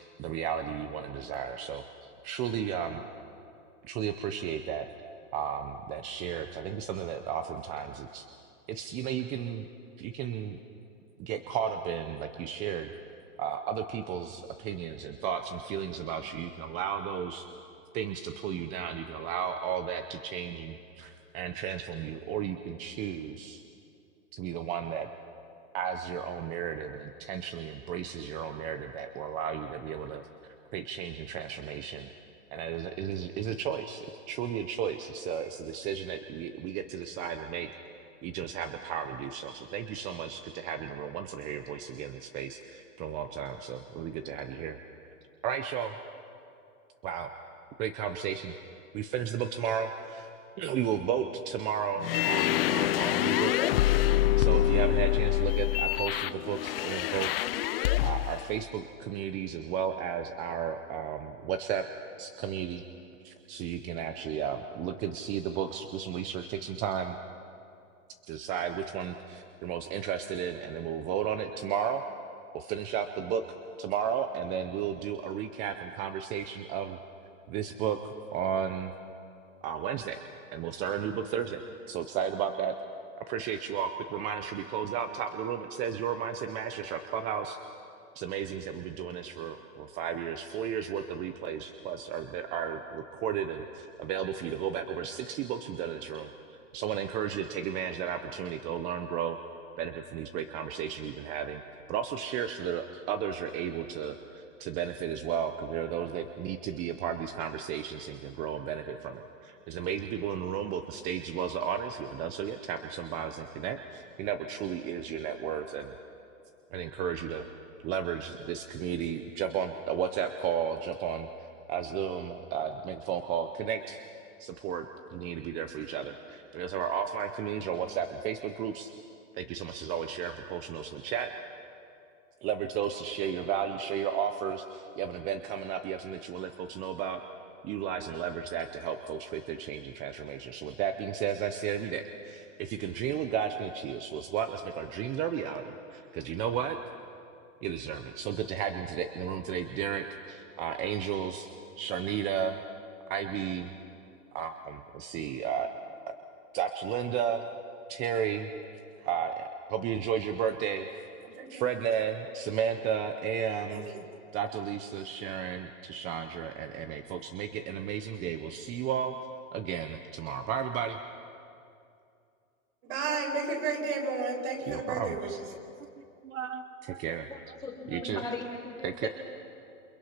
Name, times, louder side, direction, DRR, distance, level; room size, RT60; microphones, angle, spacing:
voice 1, 0.2-3.0 3.8-4.9 5.3-8.3 8.7-9.6 10.0-10.6 11.2-12.9 13.4-17.4 17.9-23.6 24.3-25.1 25.7-32.1 32.5-37.7 38.2-44.8 45.4-45.9 47.0-47.3 47.8-48.5 48.9-50.3 50.6-53.5 54.4-57.5 58.0-61.9 62.2-62.8 63.2-67.2 68.3-72.0 72.5-73.4 73.8-77.0 77.5-78.9 79.6-80.2 80.5-81.6 81.9-82.7 83.3-87.6 88.1-96.3 96.7-99.4 99.8-101.6 101.9-115.9 116.7-117.4 117.8-121.3 121.7-124.0 124.4-128.9 129.4-131.3 132.4-137.2 137.6-146.8 147.6-151.5 151.8-152.6 153.1-153.7 154.3-155.7 156.1-156.2 156.5-157.4 157.9-158.5 159.1-161.1 161.5-163.9 164.3-169.1 169.5-171.0 174.7-175.2 177.0-177.3 177.9-178.2 178.8-179.1, right 8 dB, 20° right, 8 dB, 0.6 m, -33 dB
sound 1, 52.0-58.4, left 13 dB, 45° left, 0.7 m, -26 dB
voice 2, 163.7-164.0 172.8-175.3, right 4 dB, 45° right, 0 dB, 6.0 m, -32 dB
voice 3, 176.0-177.0 177.9-178.4, right 8 dB, 70° right, 10 dB, 1.0 m, -41 dB
voice 4, 177.3-179.1, left 3 dB, 10° left, 1 dB, 1.5 m, -39 dB
29.0 x 28.0 x 5.7 m, 2.5 s
hypercardioid pair, 140°, 41 cm